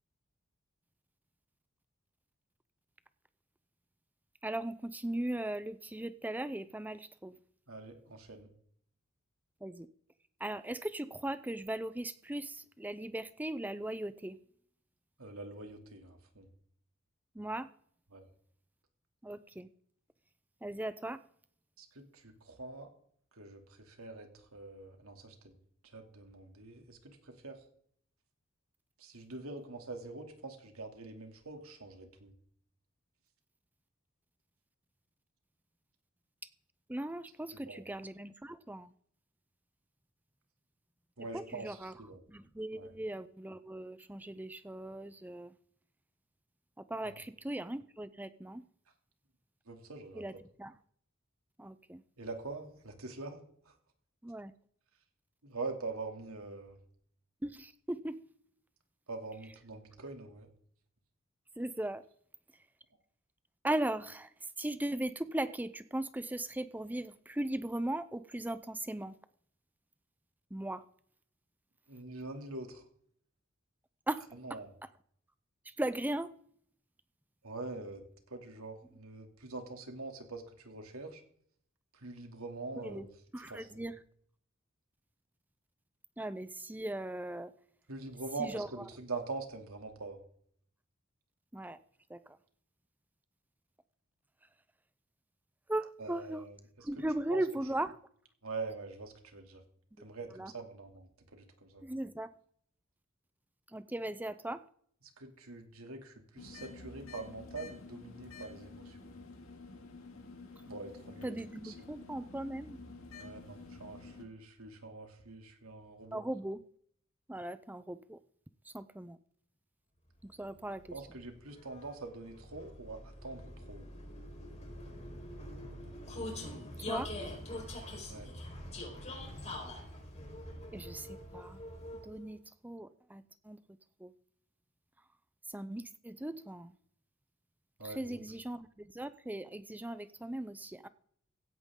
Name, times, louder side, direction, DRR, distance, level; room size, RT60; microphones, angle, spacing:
voice 1, 4.4-7.4 9.6-9.9 10.4-14.4 17.3-17.7 19.2-19.7 20.6-21.2 36.9-38.9 41.3-41.9 42.3-45.5 46.8-48.6 50.2-50.3 50.6-50.7 51.6-52.0 54.2-54.5 57.4-58.2 61.6-62.0 63.6-64.3 64.6-69.1 70.5-70.8 74.1-74.3 75.7-76.3 82.8-83.1 83.3-83.9 86.2-87.5 88.4-88.7 91.5-91.8 92.1-92.4 95.7-96.4 96.8-98.0 100.4-100.5 101.8-102.3 103.7-104.6 111.2-112.8 116.1-116.6 117.3-118.2 118.6-119.2 120.2-120.8 126.9-127.1 130.7-131.6 132.0-132.4 132.6-133.6 134.0-134.1 135.5-136.7 137.8-140.9, right 1 dB, 10° right, 13 dB, 0.5 m, -38 dB
voice 2, 7.7-8.5 15.2-16.5 18.1-18.3 21.8-22.9 23.3-25.5 25.8-27.6 29.0-32.3 37.5-37.8 41.2-42.2 42.7-42.9 47.0-47.1 49.7-50.2 52.2-53.4 53.6-53.7 55.4-56.8 59.1-60.5 71.9-72.9 74.4-74.7 77.4-81.2 81.9-83.1 83.5-83.9 87.9-90.2 96.0-96.6 97.3-97.4 98.4-99.6 100.0-101.9 105.2-109.1 110.7-111.4 111.6-111.7 113.2-116.2 120.9-123.9 128.1-128.3 137.8-138.3, right 3 dB, 90° right, 4 dB, 2.8 m, -44 dB
sound 1, 106.4-114.2, left 3 dB, 75° left, 3.0 m, -50 dB
Vehicle, 120.4-132.3, left 1 dB, 35° left, 4.4 m, -44 dB
16.5 x 16.0 x 3.8 m, 0.63 s
head